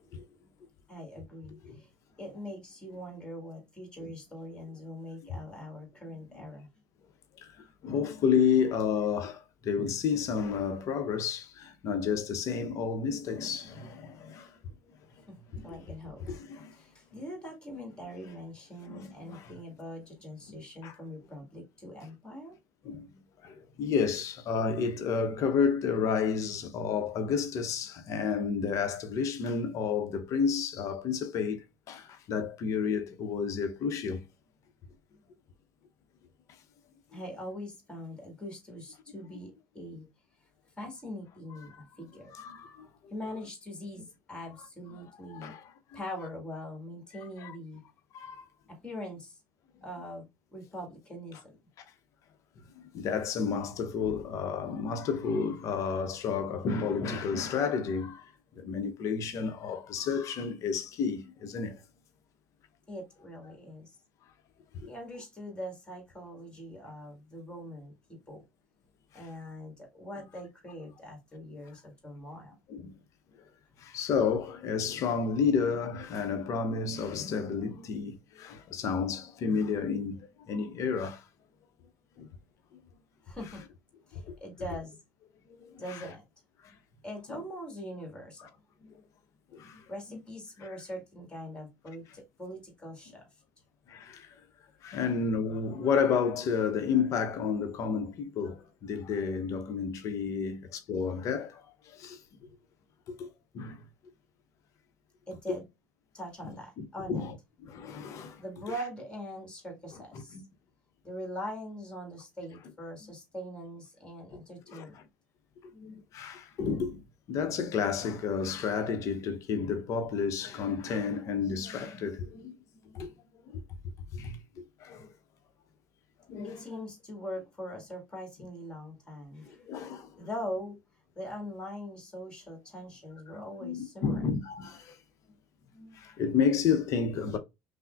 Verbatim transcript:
I agree. It makes you wonder what future historians will make of our current era. Hopefully, uh, they will see some uh, progress, not just the same old mistakes. One can hope. Did the documentary mention anything about the transition from republic to empire? Yes, uh, it uh, covered the rise of Augustus and the establishment of the Prince uh, Principate. That period was uh, crucial. I always found Augustus to be a fascinating figure. He managed to seize absolutely power while maintaining the appearance of republicanism. That's a masterful, uh, masterful uh, stroke of a political strategy. The manipulation of perception is key, isn't it? It really is. He understood the psychology of the Roman people and what they craved after years of turmoil. So, a strong leader and a promise of stability sounds familiar in any era. It does, doesn't it? It's almost universal. Recipes for a certain kind of polit- political shift. And what about uh, the impact on the common people? Did the documentary explore that? It did touch on that on that. The bread and circuses, the reliance on the state for sustenance and entertainment. That's a classic uh, strategy to keep the populace contained and distracted. It seems to work for a surprisingly long time, though the online social tensions were always simmering. It makes you think about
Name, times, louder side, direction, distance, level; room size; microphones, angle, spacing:
voice 1, 0.9-1.9 2.2-6.7 15.3-15.4 15.6-16.2 16.7-22.6 37.1-40.1 40.8-42.3 43.1-45.6 45.9-47.8 48.7-49.4 49.8-51.6 62.9-63.9 64.9-68.4 69.1-72.5 83.2-83.6 84.1-85.0 85.8-86.2 87.0-88.5 89.9-93.2 105.3-105.6 106.1-107.2 108.4-110.4 111.0-115.0 126.4-129.6 130.2-130.7 131.1-134.2, equal, 15° left, 1.7 m, -42 dB
voice 2, 7.8-14.5 15.5-15.8 16.2-16.7 18.9-19.5 20.8-20.9 22.8-23.1 23.4-31.6 31.9-34.2 42.3-42.9 45.3-45.6 47.4-47.5 48.1-48.4 52.7-58.3 58.6-61.8 64.8-64.9 72.7-72.9 73.8-81.2 82.2-82.3 84.1-84.4 85.6-86.0 88.8-88.9 89.5-89.8 93.9-94.3 94.8-102.2 103.1-103.3 103.5-103.8 106.8-107.3 107.6-108.4 110.3-110.4 114.7-114.9 115.7-117.0 117.3-122.6 122.9-123.1 123.5-123.6 124.1-125.1 126.3-126.6 129.5-130.3 133.3-135.0 135.8-137.4, left 6 dB, 45° left, 0.7 m, -31 dB
5.4 x 2.1 x 2.3 m
figure-of-eight pair, 60°, 7 cm